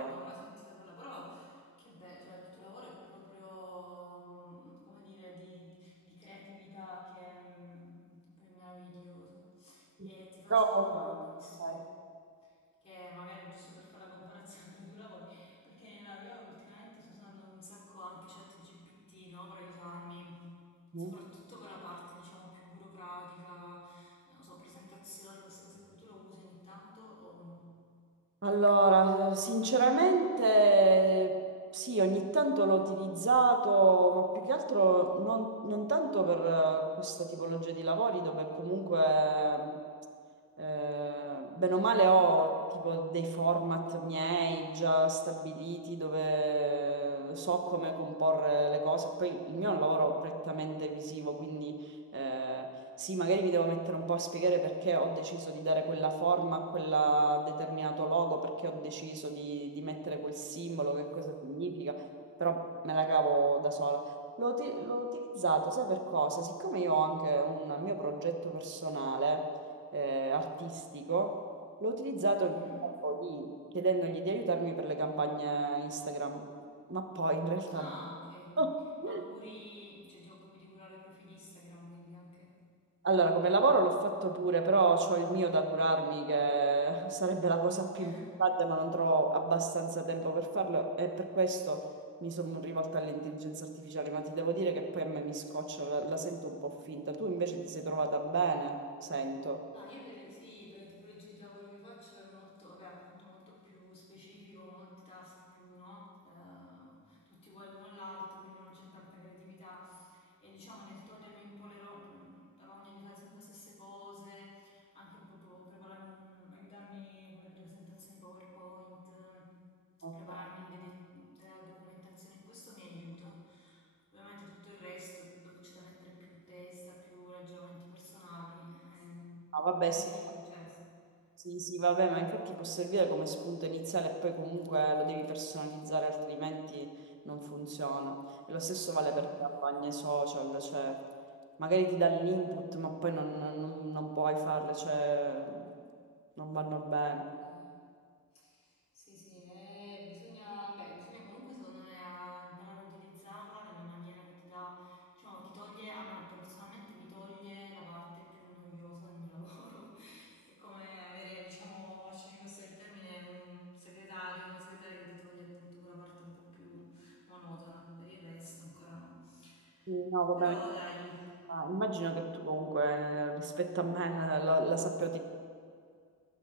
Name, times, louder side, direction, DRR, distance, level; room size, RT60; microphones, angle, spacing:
voice 1, 0.0-11.9 12.4-12.5 12.8-20.5 21.0-27.7 72.4-72.8 77.7-78.6 79.0-82.6 88.0-88.3 99.7-119.5 120.1-129.3 129.8-130.8 139.1-139.3 147.4-147.6 148.3-170.0 170.4-171.6, left 1 dB, 30° left, -6 dB, 4.2 m, -50 dB
voice 2, 10.5-11.0 11.6-11.8 20.9-21.1 28.4-31.4 31.7-39.8 40.6-51.8 52.1-52.7 53.0-62.1 62.4-64.1 64.4-69.5 69.9-71.4 71.8-72.6 73.0-76.5 76.9-77.9 78.6-78.7 79.0-79.2 83.0-91.9 92.2-99.6 120.0-120.2 129.5-130.0 131.4-136.9 137.2-138.2 138.5-141.0 141.6-145.6 146.4-147.3 169.9-170.6 171.5-175.2, right 3 dB, 55° right, 6 dB, 1.1 m, -30 dB
20.5 x 11.5 x 3.8 m, 2.1 s
head